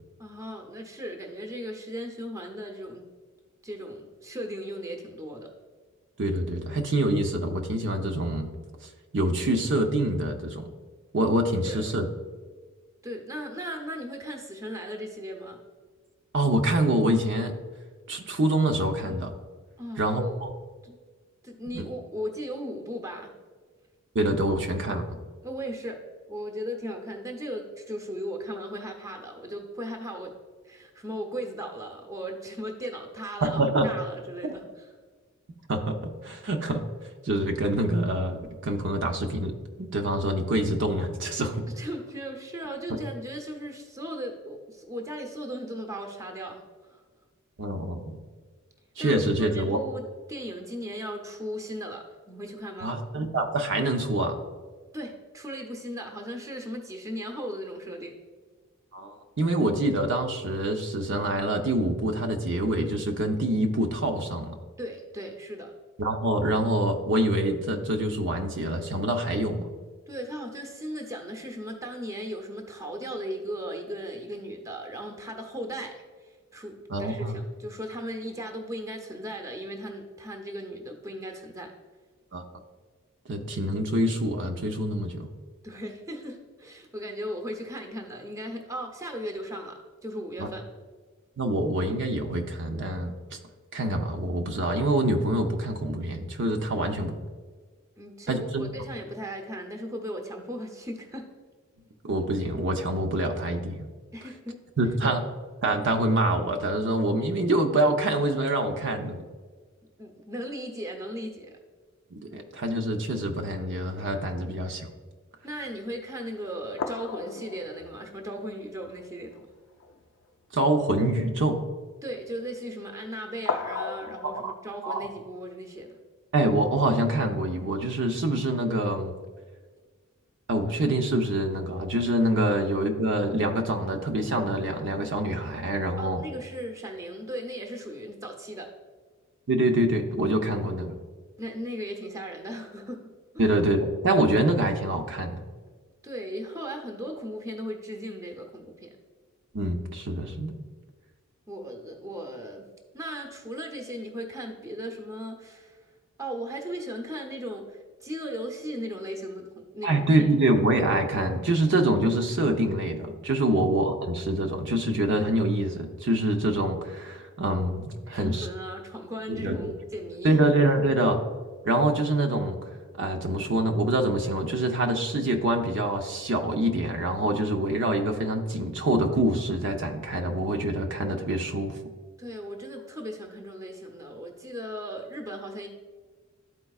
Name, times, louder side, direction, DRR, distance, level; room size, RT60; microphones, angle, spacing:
voice 1, 0.2-3.0 3.6-5.5 11.6-11.8 13.0-15.6 19.8-20.4 20.8-20.9 21.4-23.3 25.4-26.0 26.3-30.3 30.6-34.8 41.8-46.6 46.9-47.0 49.0-50.0 50.3-52.9 54.9-58.1 64.8-65.7 70.1-75.9 76.3-81.7 85.6-90.6 98.0-101.3 104.1-104.9 110.0-111.6 112.3-112.4 115.4-119.5 122.0-125.9 132.5-132.6 136.0-138.7 141.4-143.0 143.3-143.5 146.0-148.9 151.5-152.6 152.9-155.8 156.2-160.2 168.1-170.4 170.9-171.1 182.2-185.7, equal, 15° right, 3 dB, 0.7 m, -37 dB
voice 2, 6.2-8.5 9.1-10.7 11.1-12.1 16.3-17.5 18.1-19.3 20.0-20.5 21.7-21.9 24.1-25.1 33.4-33.9 34.4-34.5 35.7-36.0 36.2-36.8 37.2-39.5 39.8-41.6 47.6-48.2 49.0-49.8 52.8-54.4 58.9-64.5 66.0-69.7 76.9-77.4 82.3-82.4 83.3-85.3 90.4-90.5 91.4-93.1 93.7-97.1 98.3-98.7 102.0-103.9 104.8-105.2 105.6-109.2 112.1-114.9 120.5-121.6 124.3-124.5 124.8-125.1 126.3-129.1 130.5-136.2 139.5-140.9 143.4-145.4 149.5-150.5 159.8-168.5 169.3-169.7 170.2-171.2 171.6-172.6 173.0-181.7, right 1 dB, 60° right, 3 dB, 0.7 m, -26 dB
sound 1, 115.7-115.8 116.3-116.4 116.8-119.1 119.4-119.5 119.8-120.0 123.5-124.5, left 5 dB, 65° left, 0.4 m, -35 dB
12.5 x 4.4 x 2.4 m, 1.4 s
head